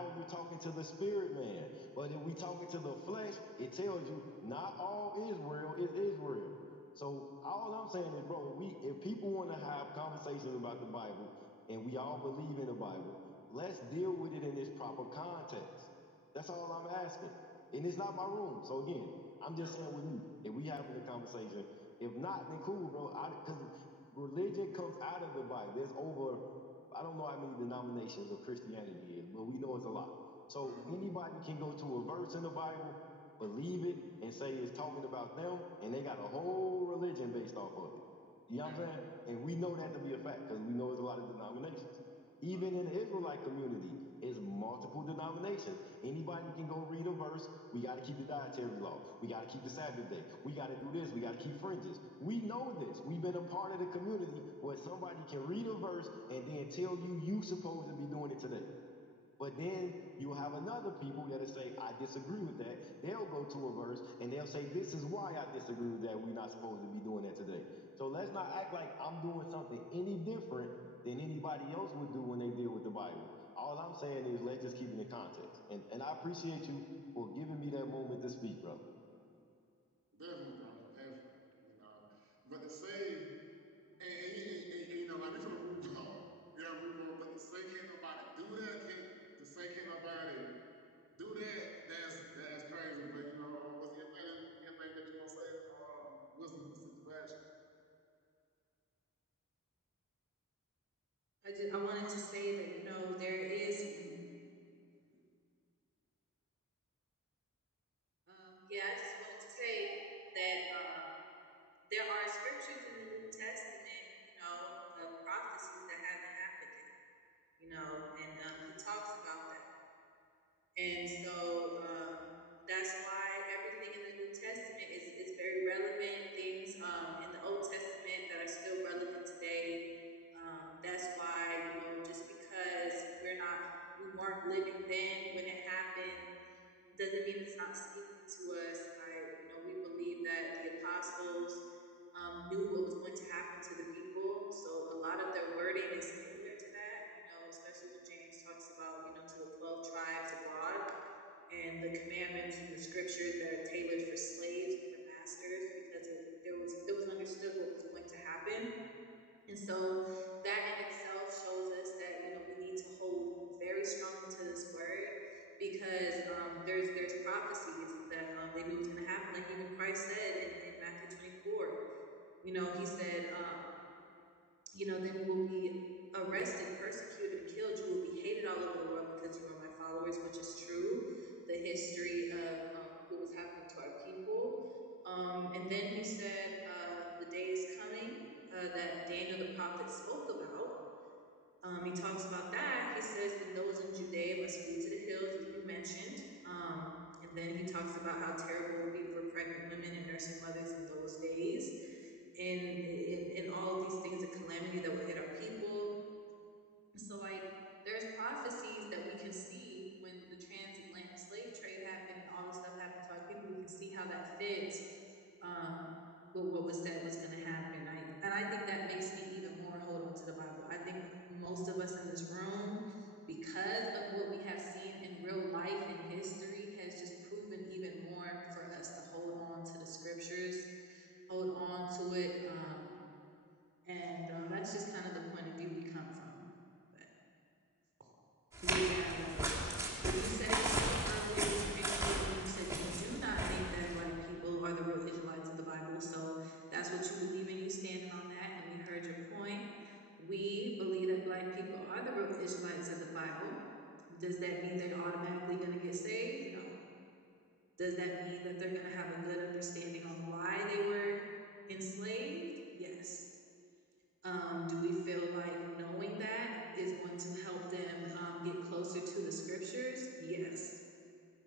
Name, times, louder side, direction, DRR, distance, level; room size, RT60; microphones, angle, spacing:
voice 1, 0.0-6.6 7.0-11.3 11.7-13.1 13.5-15.9 16.3-17.3 17.7-19.1 19.4-21.7 22.0-23.8 24.1-26.4 26.9-30.1 30.5-32.9 33.4-38.0 38.5-41.8 42.4-43.9 44.2-58.7 59.4-67.6 68.0-70.7 71.0-73.3 73.6-76.8 77.1-78.8, left 1 dB, 25° left, 4 dB, 1.5 m, -42 dB
voice 2, 30.6-31.0 38.6-38.8 42.5-42.7 53.6-53.8 80.1-81.3 81.6-83.3 83.8-86.2 86.5-89.1 89.3-90.4 91.1-97.3, right 2 dB, 70° right, -1 dB, 3.9 m, -48 dB
voice 3, 101.4-104.5 108.3-110.0 110.3-111.1 111.9-114.0 114.4-116.5 117.6-119.6 120.8-122.2 122.7-129.8 130.3-133.6 134.0-136.3 136.9-141.6 142.1-150.8 151.5-155.6 155.9-158.6 159.5-163.3 163.6-165.1 165.6-171.8 172.4-173.7 174.7-175.7 176.1-184.5 185.0-188.2 188.5-190.7 191.6-196.9 197.2-205.9 206.9-207.4 207.8-214.8 215.4-215.8 216.3-221.0 221.3-222.8 223.3-233.0 233.8-236.5 236.9-237.1 238.6-239.5 240.0-253.6 254.1-256.8 257.8-261.2 261.7-262.4 262.7-263.2 264.2-270.7, right 2 dB, 50° right, 2 dB, 4.3 m, -41 dB
sound 1, 238.5-244.0, right 1 dB, 15° right, 3.0 m, -37 dB
28.5 x 20.0 x 6.5 m, 2.4 s
head